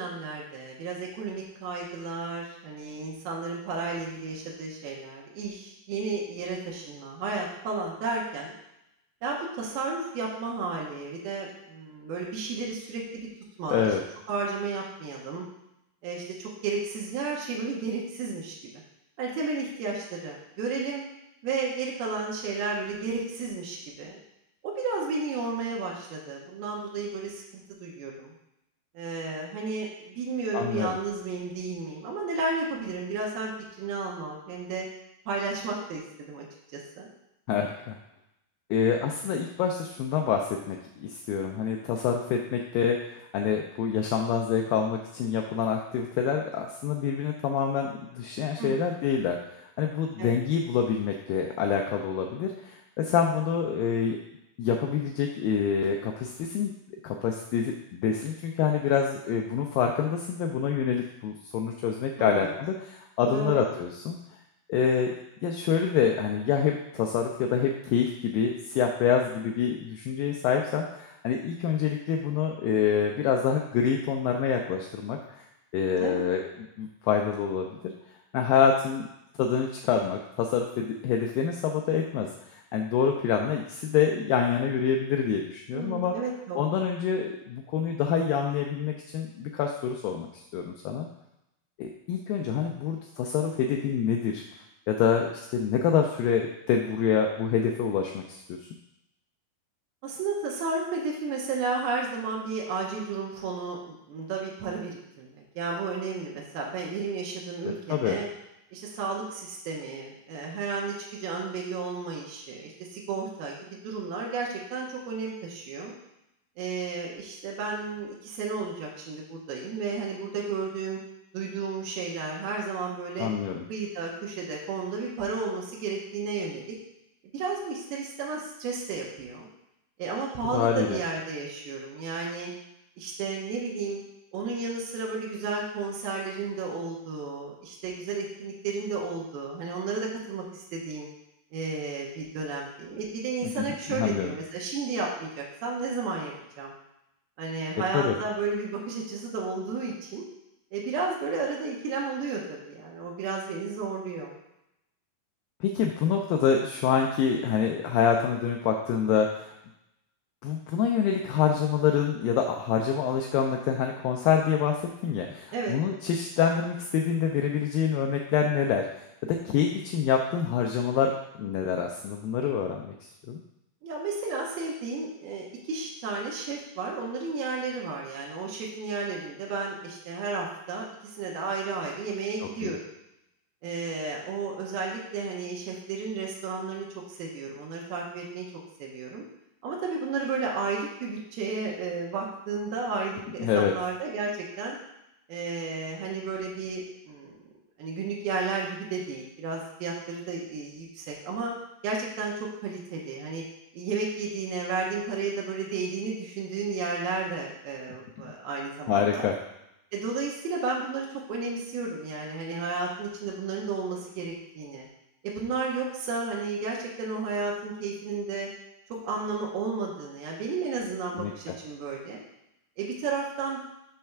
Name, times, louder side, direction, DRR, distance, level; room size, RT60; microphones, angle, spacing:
voice 1, 0.0-8.5 9.2-13.3 13.6-13.9 14.3-15.5 16.0-18.6 19.2-21.0 21.4-24.2 24.6-28.3 28.9-34.9 35.3-36.4 36.7-37.1 48.6-49.0 50.2-50.3 62.2-62.5 63.2-63.7 76.0-76.3 85.7-86.6 100.0-108.3 108.7-116.0 116.6-121.0 121.3-123.3 123.7-126.8 127.3-129.5 130.0-132.5 133.0-134.0 134.3-141.1 141.5-146.7 147.4-150.3 150.7-154.3 165.5-165.8 173.8-182.8 183.6-188.5 188.8-189.2 189.6-194.3 194.6-194.8 195.3-197.4 197.8-201.5 201.8-202.3 202.6-203.4 203.7-209.3 209.9-214.9 215.2-218.5 218.9-222.2 222.8-223.6, right 4 dB, 80° right, -2 dB, 2.7 m, -33 dB
voice 2, 13.7-14.0 30.5-31.0 37.5-38.0 38.7-54.2 54.6-56.7 57.0-64.2 64.7-65.1 65.4-75.4 75.7-76.4 76.8-77.9 78.3-79.1 79.4-86.1 86.6-90.3 90.5-91.1 91.8-94.4 94.9-98.6 107.9-108.2 123.2-123.6 130.5-131.0 143.9-144.3 147.9-148.2 155.6-159.5 160.4-172.9 173.3-173.4 182.6-182.7 193.4-193.7 208.9-209.3 221.1-221.3, left 7 dB, 85° left, 2 dB, 2.0 m, -26 dB
6.4 x 3.3 x 5.7 m, 0.85 s
omnidirectional pair, 4.5 m